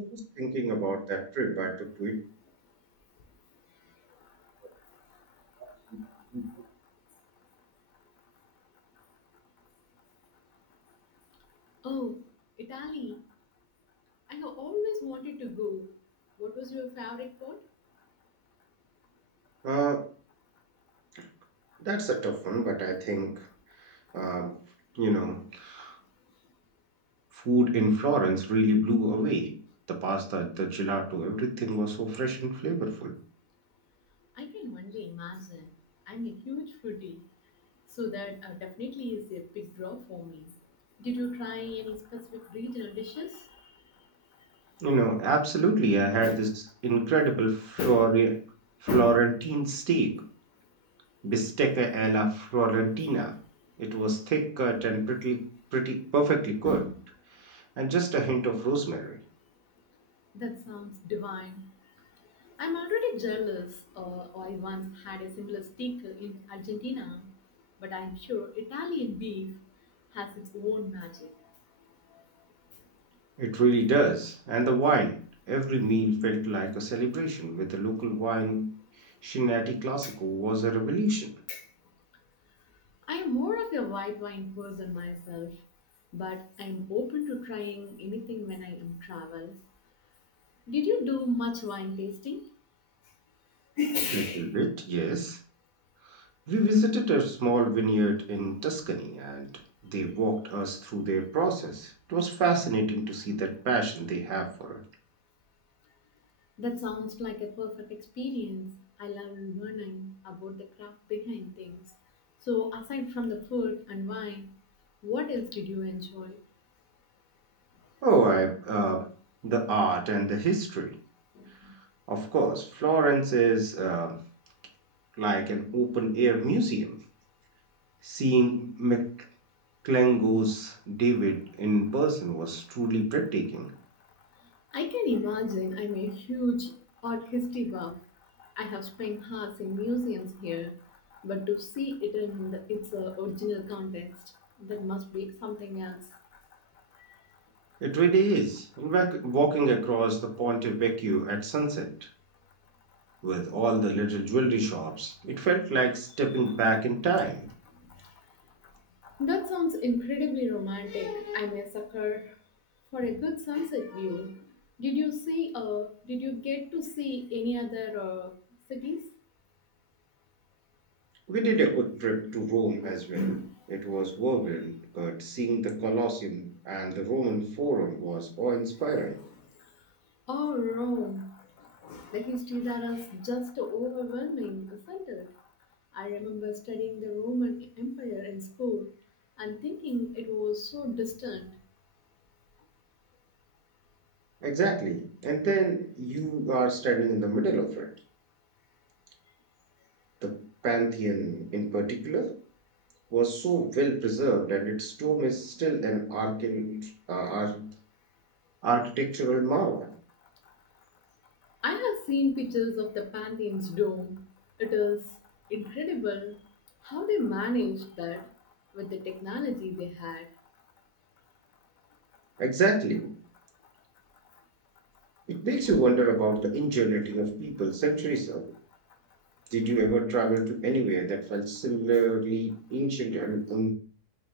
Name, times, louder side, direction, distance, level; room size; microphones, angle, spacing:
voice 1, 0.0-2.1 6.3-6.4 19.6-20.0 21.2-21.3 21.8-23.5 24.1-24.5 25.0-26.0 27.3-29.6 29.9-33.1 44.8-46.5 46.8-48.3 48.9-50.2 51.2-53.3 53.8-55.4 55.7-56.8 57.4-59.2 73.4-75.2 75.5-78.7 79.2-81.3 94.1-95.4 96.5-99.5 99.9-104.8 118.0-119.0 119.4-120.9 122.1-124.2 125.2-127.0 128.0-129.1 129.8-133.7 147.8-152.1 153.2-157.5 171.3-173.4 173.7-179.2 194.4-197.9 200.2-202.3 203.1-207.7 208.6-209.9 222.4-223.1 225.3-228.5 229.5-233.7, right 3 dB, 70° right, 1.3 m, -27 dB
voice 2, 11.8-12.2 12.7-13.2 14.3-15.9 16.4-17.6 34.4-35.7 36.1-37.1 38.0-40.4 41.0-41.9 42.5-43.3 46.2-46.4 47.8-48.1 48.9-49.2 56.6-56.9 60.3-61.6 62.6-63.7 64.0-67.2 67.8-69.5 70.1-71.1 80.0-80.1 81.5-81.6 83.1-85.5 86.1-89.5 90.7-92.4 93.8-94.4 106.6-107.7 108.2-108.7 109.0-111.8 112.5-114.5 115.0-116.4 134.7-136.7 137.0-137.9 138.6-140.7 141.2-144.1 144.6-146.0 156.3-156.5 159.2-162.2 162.9-164.3 164.8-168.3 168.7-169.0 172.8-173.4 180.3-181.3 181.8-185.3 185.9-188.9 189.4-191.5 211.6-214.2 214.6-215.0 215.5-216.4 216.8-218.2 218.7-220.2, left 4 dB, 70° left, 1.0 m, -33 dB
4.3 x 2.9 x 2.9 m
omnidirectional pair, 1.6 m